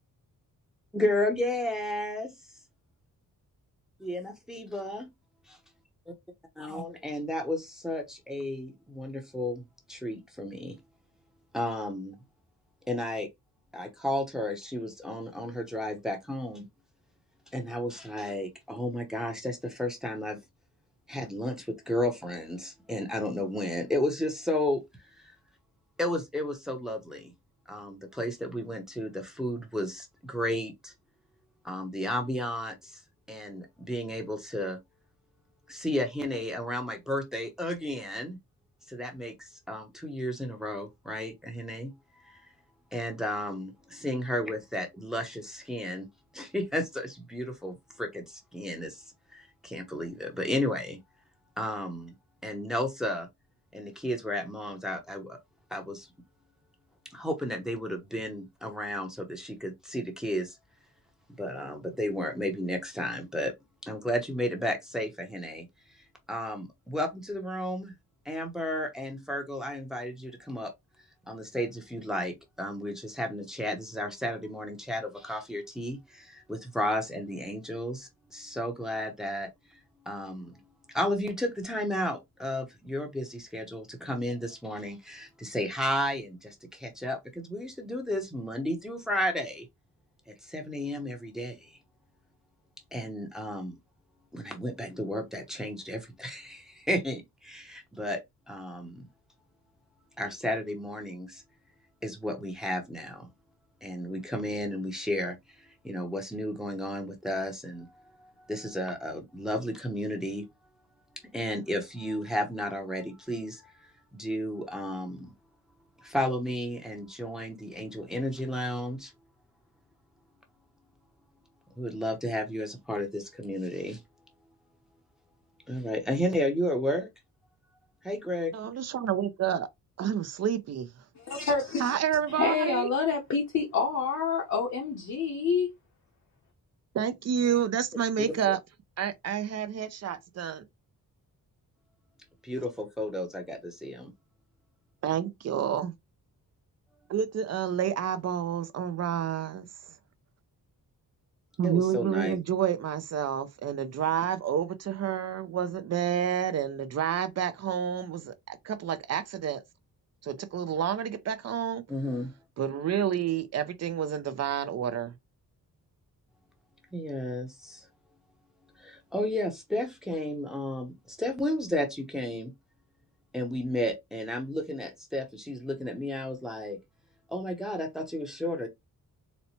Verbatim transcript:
Girl, yes. Sienna Fiba down, and that was such a wonderful treat for me. Um, and I I called her. She was on on her drive back home, and I was like, "Oh my gosh, that's the first time I've had lunch with girlfriends, and I don't know when." It was just so it was it was so lovely. Um, the place that we went to, the food was great. Um, the ambiance and being able to see a henne around my birthday again. So that makes um, two years in a row, right? A henne. And um, seeing her with that luscious skin. She has such beautiful freaking skin. It's, can't believe it. But anyway, um, and Nelsa and the kids were at mom's. I, I, I was hoping that they would have been around so that she could see the kids. But um, but they weren't. Maybe next time. But I'm glad you made it back safe, Ahene. Um, welcome to the room, Amber and Fergal. I invited you to come up on the stage if you'd like. Um, we're just having a chat. This is our Saturday morning chat over coffee or tea with Roz and the Angels. So glad that um, all of you took the time out of your busy schedule to come in this morning to say hi and just to catch up, because we used to do this Monday through Friday at seven a.m. every day. And um, when I went back to work, that changed everything. But um, our Saturday mornings is what we have now. And we come in and we share, you know, what's new going on with us. And this is a, a lovely community. And if you have not already, please do um, follow me and join the Angel Energy Lounge. We would love to have you as a part of this community. All right. Ahene, are you at work? Hey, Greg. No, I'm just trying to wake up. I'm sleepy. Love her Hi, Hey, I everybody. love that P T R. O M G. Thank you. That's my Beautiful. makeup. I, I had headshots done. Beautiful photos. I got to see them. Thank you. Good to uh, lay eyeballs on Roz. I It was really, so really nice. enjoyed myself. And the drive over to her wasn't bad. And the drive back home was a couple like accidents. So it took a little longer to get back home. Mm-hmm. But really, everything was in divine order. Yes. Oh, yeah. Steph came. Um, Steph, when was that you came and we met? And I'm looking at Steph and she's looking at me. I was like, oh, my God, I thought you were shorter.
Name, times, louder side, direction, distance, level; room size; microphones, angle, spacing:
voice 1, 0.9-2.3 4.0-5.1 5.5-5.6 6.6-9.6 9.9-10.8 11.5-12.2 12.9-13.3 13.7-16.7 17.5-20.4 21.1-24.8 25.2-25.3 26.0-27.3 27.7-30.9 31.6-33.0 33.3-34.8 35.7-38.4 38.9-41.9 42.3-42.4 42.9-46.1 46.3-49.0 49.3-51.0 51.6-52.1 52.4-53.3 53.7-55.4 55.7-56.1 57.1-60.5 61.4-63.5 63.8-65.7 66.3-67.9 68.3-70.7 71.3-79.5 80.1-80.6 80.9-89.7 90.3-91.7 92.9-93.8 94.3-98.2 98.5-99.1 100.2-101.4 102.0-103.3 103.8-105.4 105.8-107.9 108.2-110.5 111.3-113.7 114.1-115.3 116.0-119.1 121.8-124.0 125.7-127.1 128.0-128.5 138.2-138.6 142.4-144.1 151.6-152.4 161.9-162.3 166.9-167.8 168.8-172.5 173.3-176.8 177.3-178.7, left 1 dB, ahead, 0.7 m, -33 dB
voice 2, 128.5-129.7 130.0-130.9 131.8-132.9 136.9-138.6 139.0-140.7 145.0-145.9 147.1-149.7 151.6-159.6 160.2-161.8 162.6-165.1, right 9 dB, 45° right, 0.5 m, -29 dB
voice 3, 131.2-131.9 132.3-135.7, left 5 dB, 50° left, 0.8 m, -28 dB
4.1 x 2.1 x 2.8 m
wide cardioid pair, 165°, 37 cm